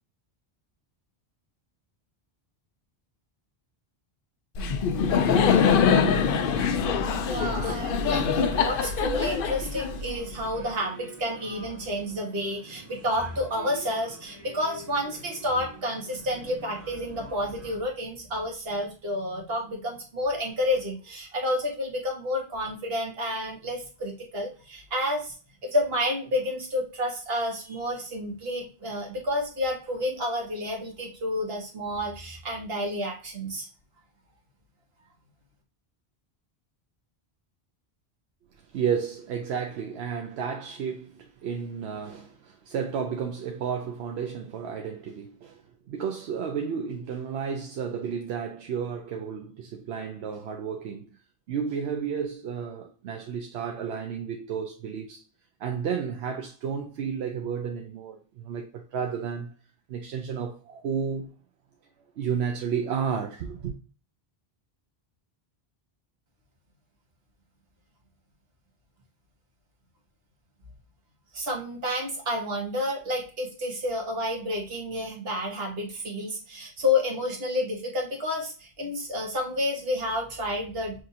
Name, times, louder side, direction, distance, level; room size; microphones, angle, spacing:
Laughter, 4.6-10.4, left 6 dB, 65° left, 0.7 m, -24 dB
sound 1, 6.7-17.8, right 1 dB, 15° right, 1.3 m, -47 dB
voice 1, 7.3-8.2 8.6-25.3 25.6-33.7 71.3-81.0, left 1 dB, 70° right, 1.4 m, -30 dB
voice 2, 38.7-45.6 45.9-51.1 51.5-55.2 55.6-59.5 59.9-61.3 62.2-63.7, right 7 dB, 85° right, 0.8 m, -32 dB
6.1 x 2.5 x 2.7 m
omnidirectional pair, 1.0 m